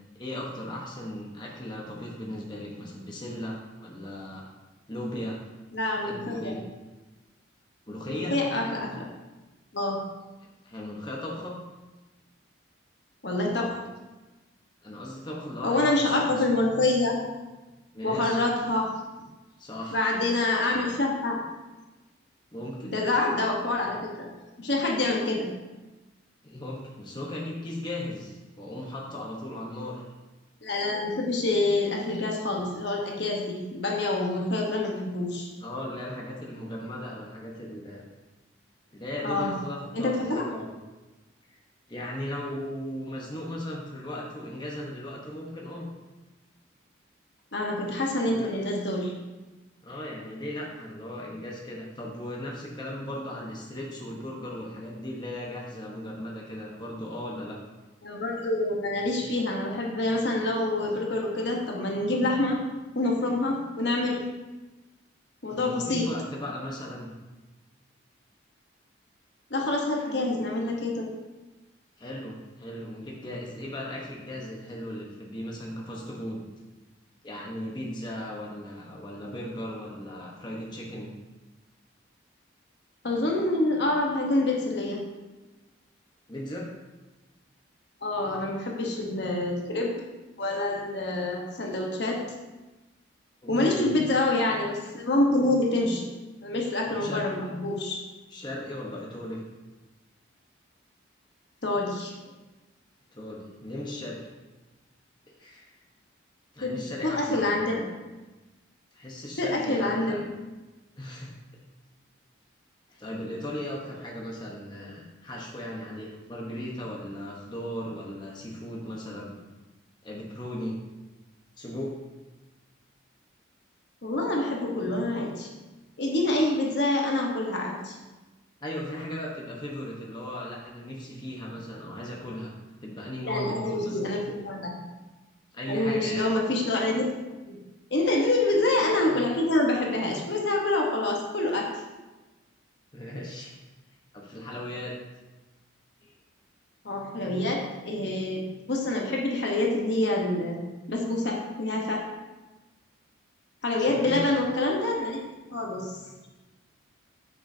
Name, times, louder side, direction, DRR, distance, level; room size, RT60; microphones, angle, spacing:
voice 1, 0.1-4.5 4.9-5.4 6.0-6.6 7.9-8.4 10.6-11.5 14.8-16.5 17.9-18.4 19.6-20.1 22.5-22.9 26.4-30.0 35.6-38.0 38.9-40.7 41.5-41.6 41.9-45.9 48.3-48.5 49.8-57.6 65.4-67.1 69.9-70.5 72.0-76.4 77.2-81.1 86.3-86.7 93.4-93.9 96.9-97.3 98.3-99.4 103.1-104.2 105.4-105.7 106.5-107.6 108.9-110.3 111.0-111.3 112.9-119.3 120.0-120.8 121.6-121.9 128.6-132.5 132.8-134.0 135.5-136.2 138.0-138.2 142.9-143.6 144.1-144.9 146.0-146.1 153.8-154.4, left 1 dB, 20° left, -3 dB, 1.0 m, -37 dB
voice 2, 5.7-6.6 8.1-9.0 9.7-10.0 13.2-13.8 15.6-17.2 18.0-18.9 19.9-21.4 22.8-24.3 24.6-25.5 30.6-35.5 39.2-39.5 39.9-40.4 47.5-49.1 58.0-62.6 62.9-64.2 65.4-66.1 69.5-71.1 83.0-85.0 88.0-90.0 90.4-92.2 93.5-96.1 96.4-98.0 101.6-102.1 106.6-106.7 107.0-107.9 109.4-110.2 124.0-125.5 126.0-128.0 133.2-134.8 135.7-137.1 137.5-137.6 137.9-141.7 146.8-150.6 150.9-152.0 153.6-155.2 155.5-155.9, left 2 dB, 60° left, 0 dB, 1.1 m, -26 dB
9.4 x 6.3 x 2.8 m, 1.1 s
head